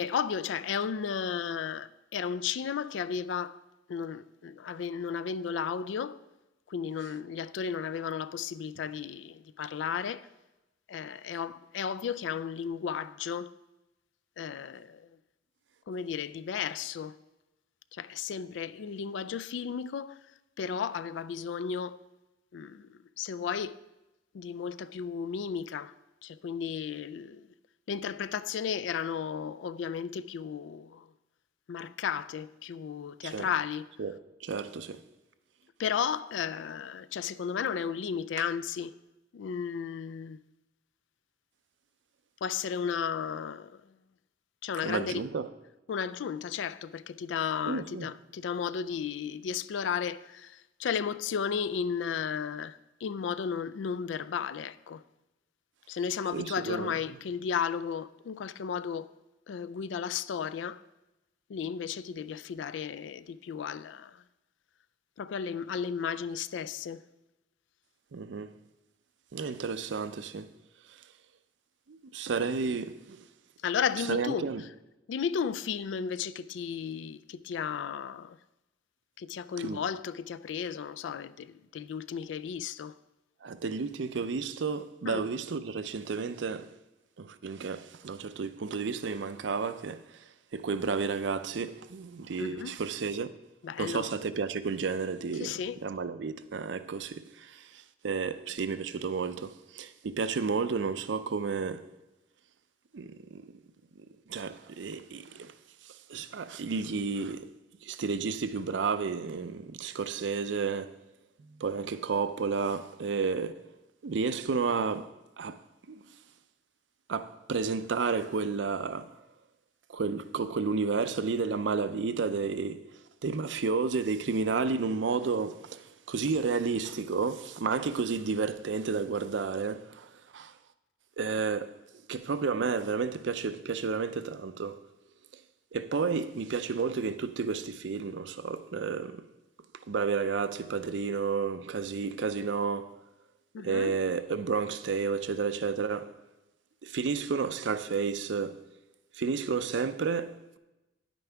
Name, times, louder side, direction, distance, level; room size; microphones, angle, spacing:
voice 1, 0.0-3.6 3.9-6.2 6.7-10.3 10.9-13.5 14.4-15.1 15.9-17.2 17.9-20.2 20.6-22.0 22.5-23.8 24.3-25.9 26.2-27.5 27.9-31.1 31.7-33.9 35.8-39.0 39.3-40.4 42.4-43.8 44.6-45.2 45.9-55.0 55.9-59.1 59.5-60.8 61.5-64.2 65.2-67.0 73.6-74.5 75.1-78.4 79.2-82.9 85.1-85.2 92.4-92.8 93.6-94.1 95.4-95.8 143.5-143.9, left 7 dB, 80° left, 0.3 m, -34 dB
voice 2, 34.0-35.0 44.8-45.5 47.7-48.1 56.3-56.9 68.1-68.5 69.3-70.5 70.9-71.1 71.9-73.3 74.0-74.6 79.6-79.8 83.4-86.7 87.2-93.3 93.8-101.9 102.9-103.6 104.0-105.5 105.8-107.5 107.8-111.0 111.4-113.5 114.0-115.6 115.9-116.2 117.1-119.1 119.9-122.8 123.2-130.6 131.2-131.7 132.1-134.8 135.7-139.2 139.9-142.9 143.6-146.1 146.8-148.6 149.1-150.6, right 5 dB, 75° right, 0.5 m, -32 dB
9.8 x 9.2 x 3.4 m
head